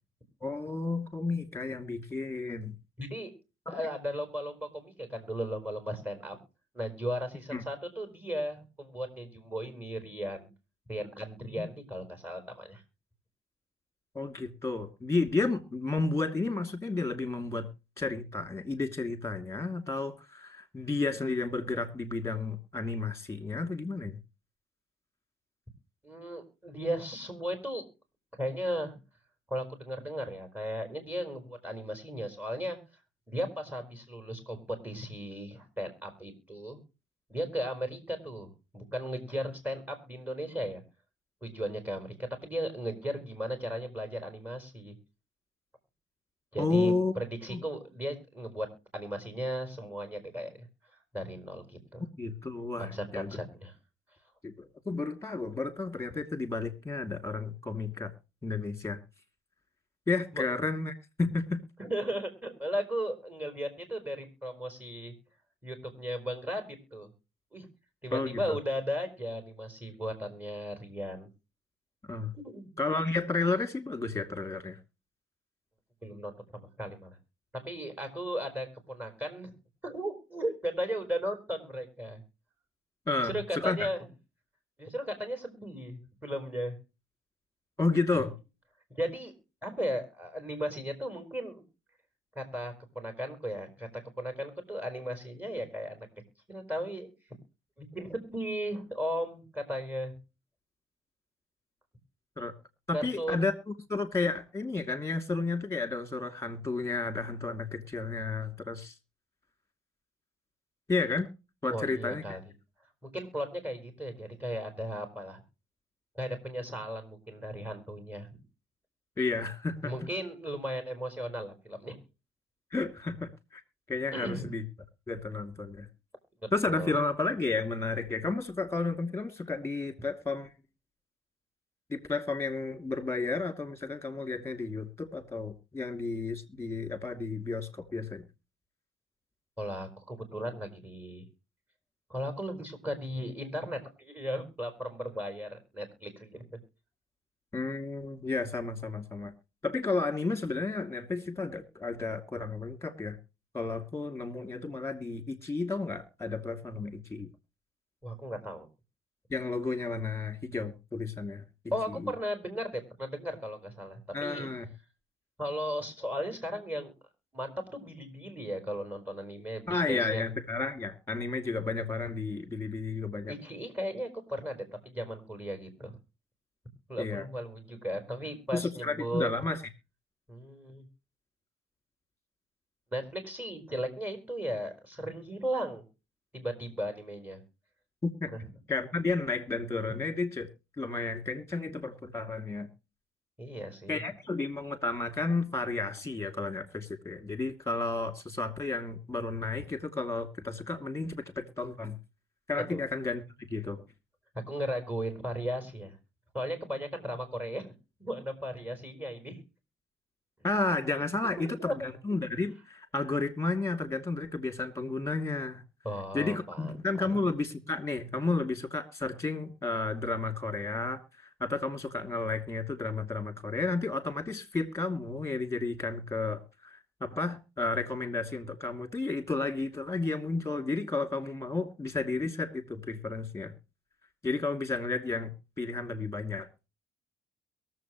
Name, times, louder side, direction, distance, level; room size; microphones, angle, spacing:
voice 1, 0.4-2.8 3.7-3.8 7.5-7.6 11.6-11.7 14.1-17.7 18.0-24.2 46.6-47.1 47.5-47.6 52.2-53.4 54.4-54.5 54.8-58.1 58.4-59.0 60.1-61.6 68.1-68.6 72.1-72.3 72.8-74.8 83.1-83.9 87.8-88.3 102.4-102.5 102.9-108.9 110.9-111.3 111.6-112.2 119.2-119.9 122.7-123.6 123.9-124.6 125.1-125.9 126.5-130.5 131.9-138.3 147.5-149.3 149.6-153.2 153.5-157.3 159.3-161.4 161.9-162.1 164.1-164.7 169.7-173.3 177.0-177.3 178.5-179.6 188.0-188.3 188.7-190.5 190.8-192.7 193.9-202.0 202.5-203.8 210.4-215.6 216.1-233.5 234.2-236.5, left 3 dB, 15° left, 2.7 m, -32 dB
voice 2, 3.0-3.3 3.7-6.4 6.7-10.5 10.9-12.8 26.0-27.8 28.4-29.0 29.5-32.8 33.3-36.8 37.3-38.5 38.7-40.8 41.4-45.0 46.5-48.7 48.9-50.7 51.1-52.0 52.8-53.7 60.3-60.4 61.8-65.1 65.6-67.1 67.5-67.7 68.0-71.3 72.3-72.7 76.0-77.1 77.6-79.5 79.8-82.2 83.2-84.0 84.8-86.8 88.9-89.3 89.6-91.6 92.3-93.9 94.2-96.0 96.5-97.1 97.8-100.1 102.9-103.4 111.7-112.4 113.0-115.4 116.1-118.4 119.8-122.0 124.1-124.5 126.4-126.9 139.6-141.3 142.1-146.4 158.0-158.7 161.7-164.5 165.4-166.9 167.3-170.3 173.3-176.0 176.9-179.3 180.3-180.9 182.9-185.8 186.3-187.4 193.4-194.0 202.6-202.8 204.5-205.9 206.3-207.7 208.0-209.4 211.4-211.7 215.8-216.7 217.0-217.2, equal, 10° right, 4.7 m, -36 dB
22.5 x 7.7 x 3.1 m
cardioid pair, 90°, 20 cm